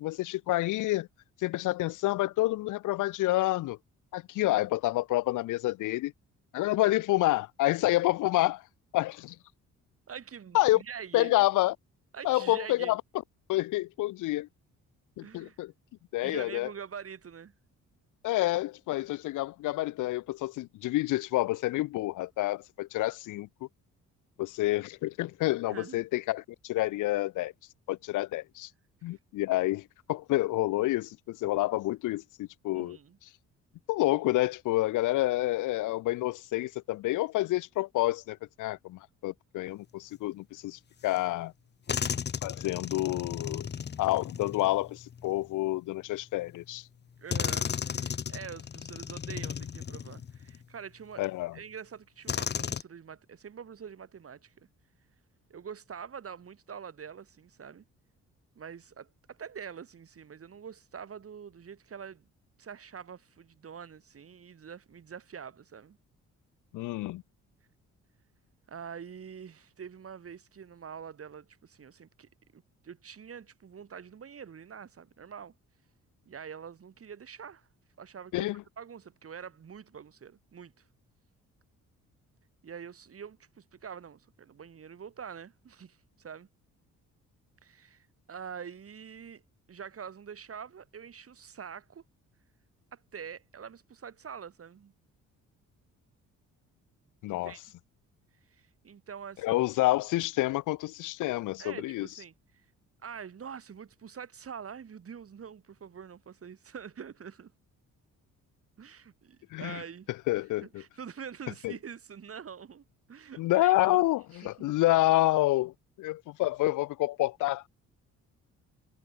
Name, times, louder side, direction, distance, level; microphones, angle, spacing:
voice 1, 0.0-1.1 1.4-3.8 4.1-6.1 6.5-8.6 8.9-9.4 10.5-10.8 11.1-11.7 12.2-13.0 13.5-14.5 15.2-15.7 16.1-16.7 18.2-23.5 24.4-27.5 27.9-28.7 29.0-33.0 33.9-41.5 42.4-43.7 44.0-46.8 51.2-51.6 66.7-67.2 78.3-78.6 97.2-97.5 99.4-102.1 109.5-109.8 110.3-110.8 111.6-111.7 113.4-117.7, left 17 dB, 85° left, 0.8 m, -28 dB
voice 2, 10.1-11.3 12.1-12.9 15.2-15.6 16.2-17.5 25.7-26.0 32.7-33.2 47.2-51.2 51.5-54.5 55.5-57.8 58.6-62.3 62.6-66.0 68.7-75.5 76.3-77.7 78.0-78.5 78.8-80.7 82.6-86.5 87.6-89.4 89.7-92.0 92.9-94.9 97.3-97.6 98.5-99.6 101.6-102.3 103.0-107.5 108.8-110.1 110.6-113.7 114.3-114.8, right 7 dB, 50° right, 7.4 m, -45 dB
sound 1, 41.2-41.3 41.9-45.5 46.5-46.6 47.3-50.6 51.2-51.3 52.3-52.8, left 7 dB, 35° left, 0.9 m, -35 dB
cardioid pair, 90°, 30 cm